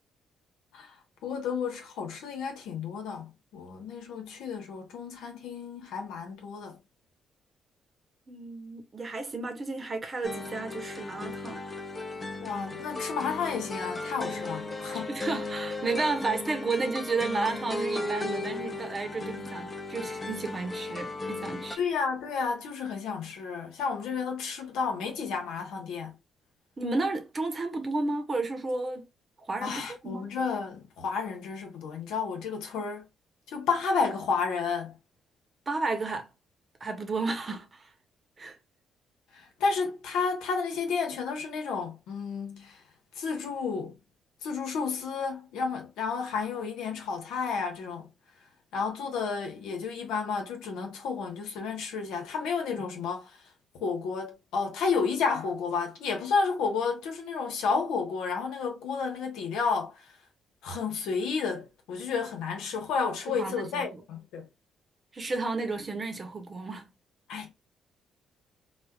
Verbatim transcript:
不过德国吃好吃的应该挺多的，我那时候去的时候中餐厅还蛮多的。嗯，也还行吧。最近还开了几家就是麻辣烫。哇，那吃麻辣烫也行啊，太好吃了。没办法，在国内就觉得麻辣烫是一般的，但是到来这就很想，就是很喜欢吃，很想吃。对呀，对呀，就是很想吃，像我们这边都吃不到，没几家麻辣烫店。你们那儿中餐不多吗？或者是说华人不多我们吗？这华人真是不多，你知道我这个村儿就八百个华人，八百个还还不多吗？但是他他的那些店全都是那种嗯自助自助寿司，要么然后还有一点炒菜啊这种，然后做的也就一般吧，就只能凑合，你就随便吃一下。他没有那种什么火锅哦，他有一家火锅吧，也不算是火锅，就是那种小火锅，然后那个锅的那个底料很随意的，我就觉得很难吃。后来我吃食过一次，我再也堂的小，不想吃。是食堂那种旋转小火锅吗？哎，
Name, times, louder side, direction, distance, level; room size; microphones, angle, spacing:
voice 1, 0.7-6.8 12.4-15.2 21.8-26.2 29.6-33.1 33.5-35.0 39.3-42.8 43.1-44.0 44.4-48.1 48.7-53.4 53.8-60.2 60.6-64.5 67.3-67.5, left 5 dB, 90° left, 0.9 m, -31 dB
voice 2, 8.3-11.6 14.9-21.8 26.8-29.1 29.5-30.3 35.7-36.3 36.8-37.9 38.4-38.6 63.3-63.8 65.1-66.9, right 3 dB, 35° right, 0.8 m, -32 dB
sound 1, 10.2-21.8, left 2 dB, 20° left, 0.6 m, -36 dB
3.3 x 2.2 x 2.3 m
cardioid pair, 90°, 0 cm